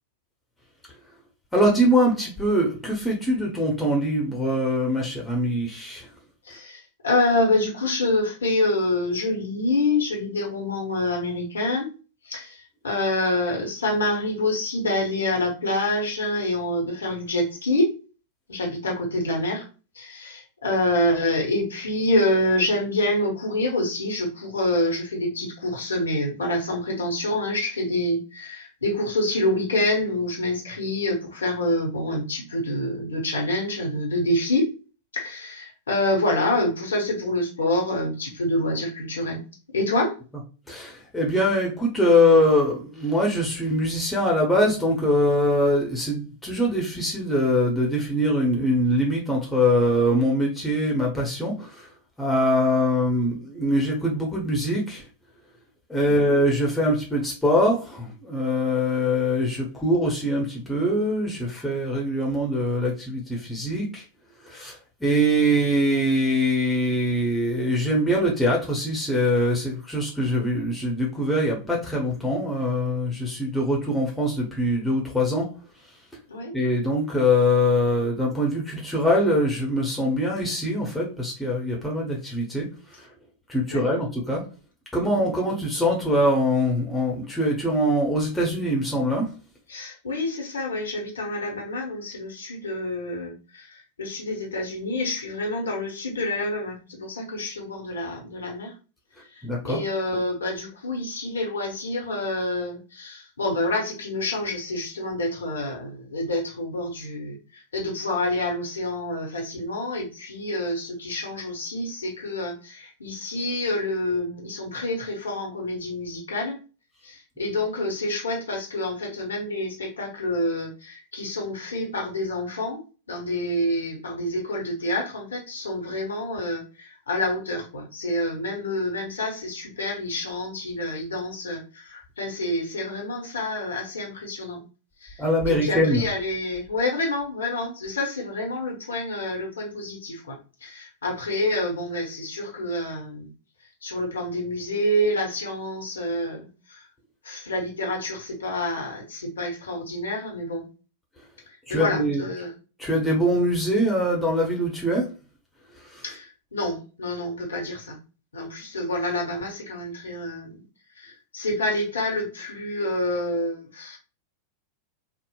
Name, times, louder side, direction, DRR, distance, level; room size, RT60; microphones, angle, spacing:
voice 1, 1.5-6.1 40.7-51.9 52.2-55.0 55.9-64.0 64.4-75.5 76.5-82.7 83.5-84.4 84.9-89.3 99.4-99.8 135.2-136.0 151.7-152.3 152.8-155.1 155.8-156.0, equal, 5° left, -2 dB, 0.8 m, -23 dB
voice 2, 6.4-11.9 12.2-17.9 18.5-19.7 19.9-34.7 35.1-39.4 39.7-40.1 56.0-56.3 76.3-76.5 83.7-84.0 85.1-85.3 89.7-98.7 99.3-116.6 117.0-122.8 123.1-134.6 135.0-143.3 143.8-146.9 147.2-150.7 151.5-152.5 156.0-158.0 158.3-160.6 161.0-164.0, left 1 dB, 70° left, 1 dB, 0.8 m, -27 dB
3.6 x 2.0 x 2.3 m, 0.34 s
figure-of-eight pair, 90°, 0 cm